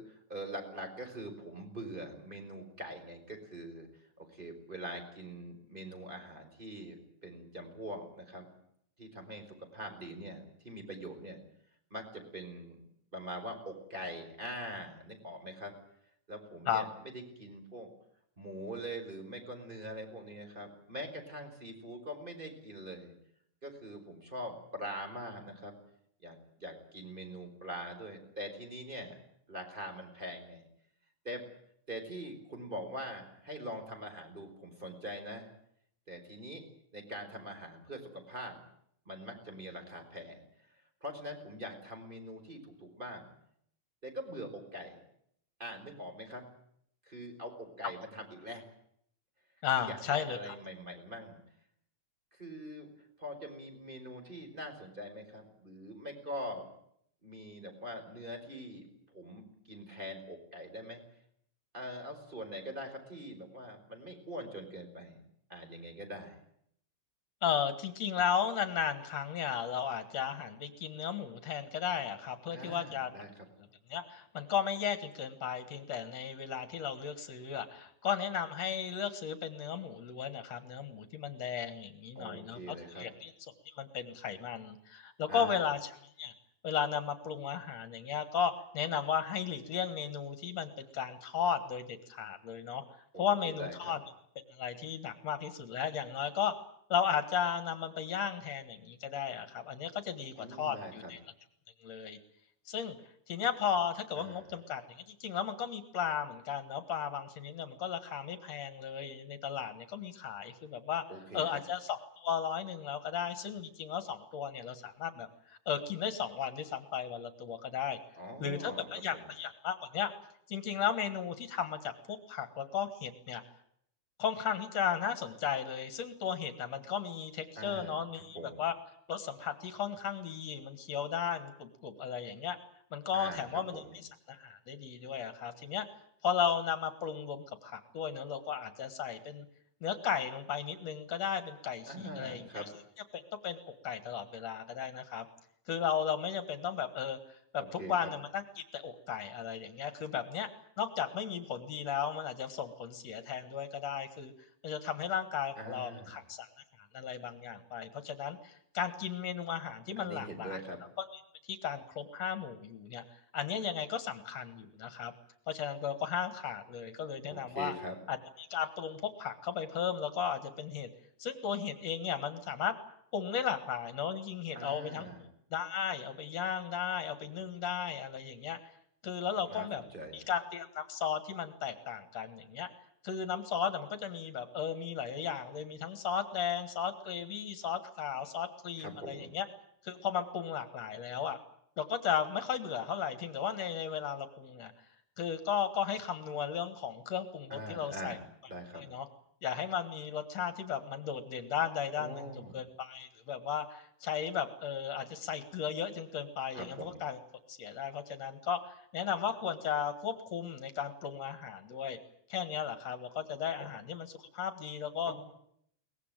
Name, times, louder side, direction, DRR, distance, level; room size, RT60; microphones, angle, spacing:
voice 1, 0.0-3.9 4.2-8.5 9.0-11.4 11.9-12.8 13.1-15.7 16.3-17.9 18.4-23.1 23.6-25.8 26.2-29.2 29.5-30.7 31.2-31.4 31.9-35.5 36.1-36.6 36.9-38.6 39.0-40.5 41.0-43.3 44.0-45.0 45.6-46.5 47.1-48.6 49.8-51.4 52.3-52.9 53.2-56.7 57.2-58.9 59.1-61.0 61.7-65.2 65.5-66.4 72.5-73.4 82.1-83.0 85.3-85.6 93.1-93.9 100.4-101.1 104.1-104.5 111.1-111.4 118.2-119.3 127.6-128.6 133.1-134.0 141.9-142.7 147.8-148.1 155.6-156.2 160.0-160.8 167.2-168.0 174.5-175.2 179.4-180.3 188.8-189.3 197.5-198.2 198.5-198.8 202.0-202.6 206.5-207.0 213.6-213.7 215.1-215.2, equal, 15° right, 5 dB, 4.8 m, -43 dB
voice 2, 49.6-50.5 67.4-73.1 73.9-83.3 83.7-85.9 86.2-86.3 86.6-92.8 93.2-94.0 94.5-96.5 96.9-101.2 101.8-102.2 102.7-103.0 103.3-111.0 111.3-118.0 118.4-120.1 120.5-123.4 124.2-128.7 129.1-132.6 132.9-133.8 134.3-135.9 136.2-139.5 139.8-142.6 143.1-145.3 145.7-150.5 150.8-156.5 156.8-160.6 161.5-165.1 165.5-167.7 168.1-170.9 171.2-172.7 173.1-178.6 179.0-179.8 180.1-182.7 183.0-189.4 189.8-191.4 191.8-194.8 195.2-198.2 198.7-199.1 199.4-207.2 207.5-212.0 212.3-215.1, left 8 dB, 60° left, 11 dB, 2.6 m, -35 dB
23.0 x 19.5 x 9.0 m, 0.69 s
omnidirectional pair, 3.4 m